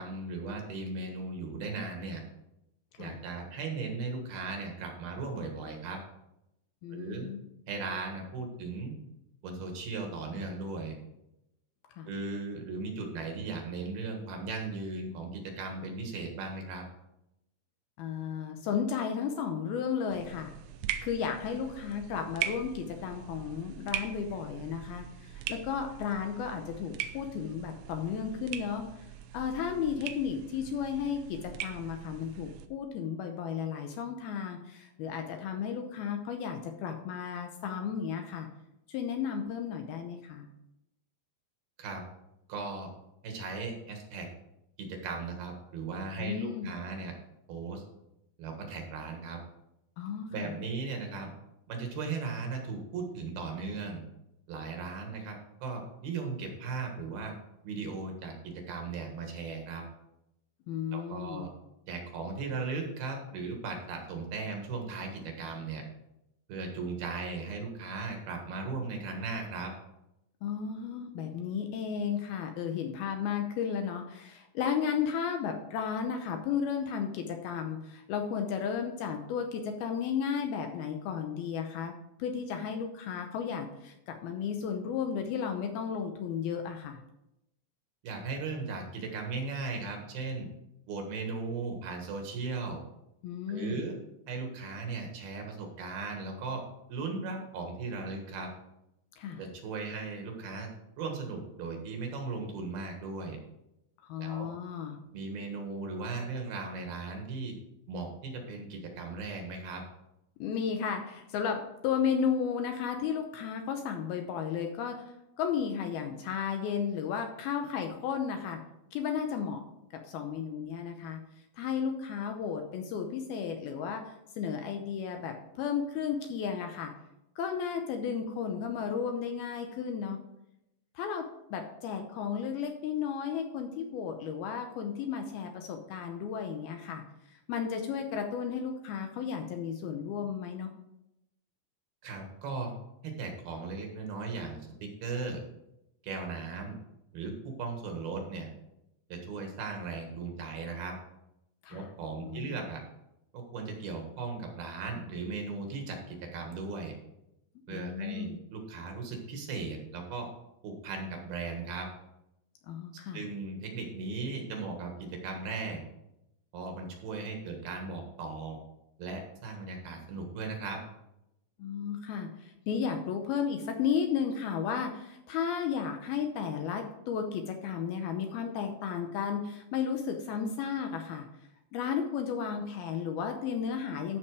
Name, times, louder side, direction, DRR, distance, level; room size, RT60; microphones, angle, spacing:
voice 1, 0.0-2.2 3.0-6.0 6.9-7.3 7.7-9.0 9.4-11.0 12.1-16.9 41.8-42.0 42.5-42.9 43.2-44.3 44.8-47.1 47.5-47.8 48.4-49.4 50.3-51.3 51.7-54.0 54.5-55.4 55.6-57.3 57.6-59.8 60.9-61.5 61.9-65.8 66.5-69.7 88.0-90.5 90.9-92.8 93.5-94.0 94.3-96.6 96.9-98.5 99.4-100.7 101.0-103.4 104.2-104.5 105.1-107.6 107.9-109.8 142.0-142.7 143.0-145.4 146.0-146.7 147.1-148.5 149.1-150.9 151.7-152.8 153.3-156.9 157.7-160.3 160.6-161.9 163.1-165.8 166.5-168.6 169.0-170.8, right 4 dB, 65° right, 3 dB, 3.3 m, -37 dB
voice 2, 6.8-7.4 12.0-12.1 18.0-20.5 21.0-28.8 29.3-38.5 38.9-40.5 46.2-46.7 50.0-50.5 60.7-61.5 70.4-81.9 82.2-87.0 93.2-93.9 99.2-99.4 104.0-105.0 110.4-115.0 115.4-118.6 118.9-119.6 120.0-121.2 121.6-126.9 127.4-130.2 131.0-137.0 137.3-140.7 151.6-151.9 152.2-152.6 157.7-158.4 162.7-163.2 171.6-181.3 181.7-184.2, left 7 dB, 75° left, 5 dB, 2.4 m, -34 dB
sound 1, 20.1-32.7, right 11 dB, 85° right, 3.0 m, -41 dB
13.0 x 5.8 x 4.8 m, 0.86 s
omnidirectional pair, 4.9 m